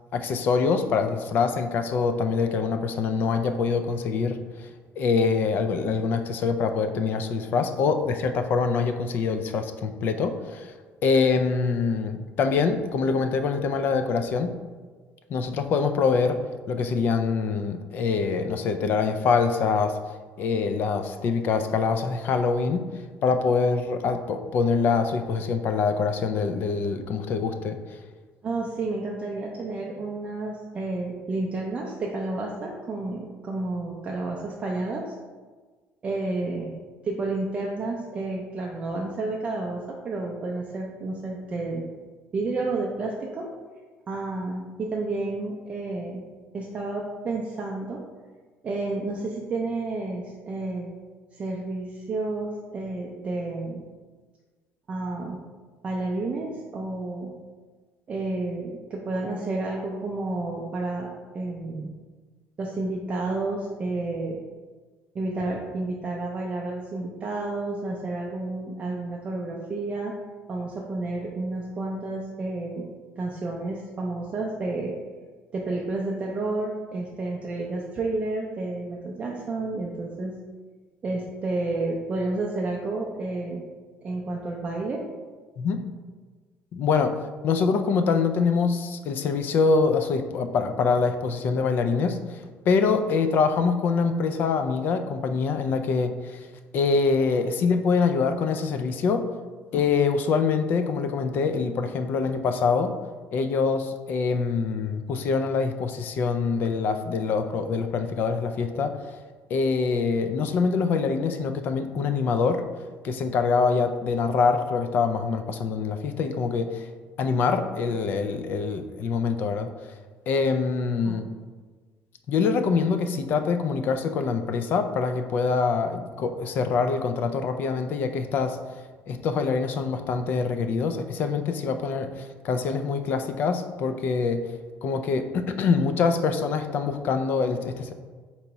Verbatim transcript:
accesorios para el disfraz en caso también de que alguna persona no haya podido conseguir eh, algún, algún accesorio para poder terminar su disfraz o de cierta forma no haya conseguido el disfraz completo. Eh, también, como le comenté con el tema de la decoración, nosotros podemos proveer lo que serían, eh, no sé, telarañas falsas, eh, las típicas calabazas de Halloween, para poder a, ponerla a su disposición para la decoración del, del como usted guste. Oh, sí, me encantaría tener unas eh, linternas de calabaza con como calabazas talladas, eh, tipo linternas, eh, claro, no van a ser de calabaza, pero pueden ser, no sé, de vidrio o de plástico. Ah, y también eh, estaba pensando, eh, no sé si tienes eh, servicios eh, de ah, bailarines o eh, que puedan hacer algo como para em, los invitados, eh, invitar, invitar a bailar a los invitados, hacer algún, alguna coreografía. Vamos a poner unas cuantas eh, canciones famosas de, de películas de terror, este, entre ellas Thriller de Michael Jackson. Y entonces este, podríamos hacer algo eh, en cuanto al baile. Ujú. Bueno, nosotros como tal no tenemos el servicio a su dispo- para, para la disposición de bailarines, pero eh, trabajamos con una empresa amiga, compañía, en la que eh, sí le pueden ayudar con ese servicio. Eh, usualmente, como le comenté, el, por ejemplo, el año pasado, ellos em, pusieron a la disposición de, la- de los, pro- de los planificadores de la fiesta eh, no solamente los bailarines, sino que también un animador que se encargaba ya de narrar lo que estaba más o menos pasando en la fiesta y como que animar el, el- el- el momento, ¿verdad? Em, yo le recomiendo que sí trate de comunicarse con la empresa para que pueda co- cerrar el contrato rápidamente, ya que estas, estos bailarines son bastante requeridos, especialmente si va a poner canciones muy clásicas, porque como que muchas personas están buscando el- este,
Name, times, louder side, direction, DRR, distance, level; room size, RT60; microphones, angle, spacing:
voice 1, 0.1-4.7 5.0-10.7 11.0-14.5 15.3-16.4 16.7-20.0 20.4-22.9 23.2-27.8 85.6-85.8 86.7-87.2 87.4-96.5 96.7-99.2 99.7-102.9 103.3-109.1 109.5-112.6 113.0-116.9 117.2-119.7 120.3-121.2 122.3-128.6 129.1-134.4 134.8-137.9, left 5 dB, 50° left, 8 dB, 0.3 m, -24 dB
voice 2, 28.4-35.1 36.0-36.7 37.0-41.9 42.3-43.5 44.1-46.2 46.5-48.0 48.6-50.9 51.3-53.8 54.9-55.4 55.8-57.3 58.1-61.1 61.3-61.9 62.6-64.4 65.1-70.2 70.5-72.9 73.2-75.0 75.5-80.4 81.0-83.6 84.0-85.0 121.0-121.3, right 2 dB, 25° right, -2 dB, 0.4 m, -30 dB
3.9 x 2.9 x 4.5 m, 1.4 s
cardioid pair, 160°, 4 cm